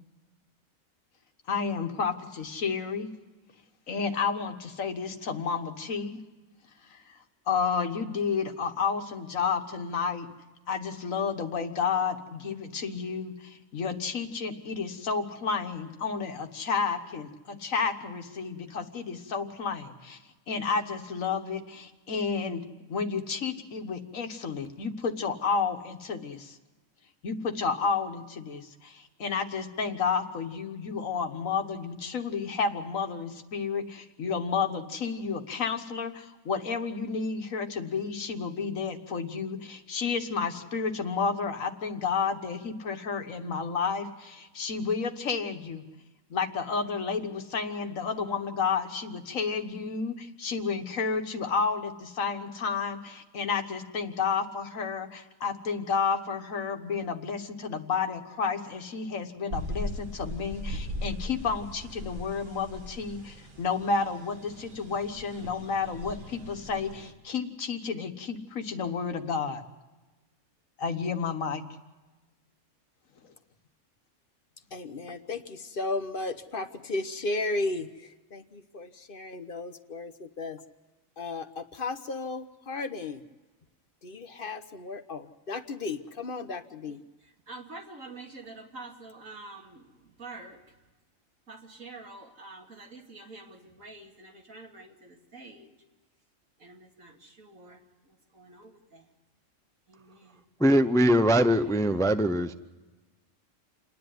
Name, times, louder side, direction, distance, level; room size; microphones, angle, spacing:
voice 1, 1.5-3.1 3.9-6.2 6.9-7.2 7.5-10.3 10.7-20.2 20.5-22.6 22.9-26.6 27.2-45.8 46.3-69.6 70.8-71.6, left 5 dB, 85° left, 1.8 m, -31 dB
sound 1, 59.5-67.1, equal, 40° right, 1.5 m, -39 dB
voice 2, 74.7-80.6 81.2-83.2 84.0-87.0, left 3 dB, 45° left, 1.1 m, -35 dB
voice 3, 86.9-90.6 91.5-95.8 96.6-99.1 99.9-100.4, right 3 dB, 90° right, 3.1 m, -47 dB
voice 4, 100.6-102.5, equal, 5° left, 0.4 m, -22 dB
28.0 x 10.5 x 9.3 m
omnidirectional pair, 1.4 m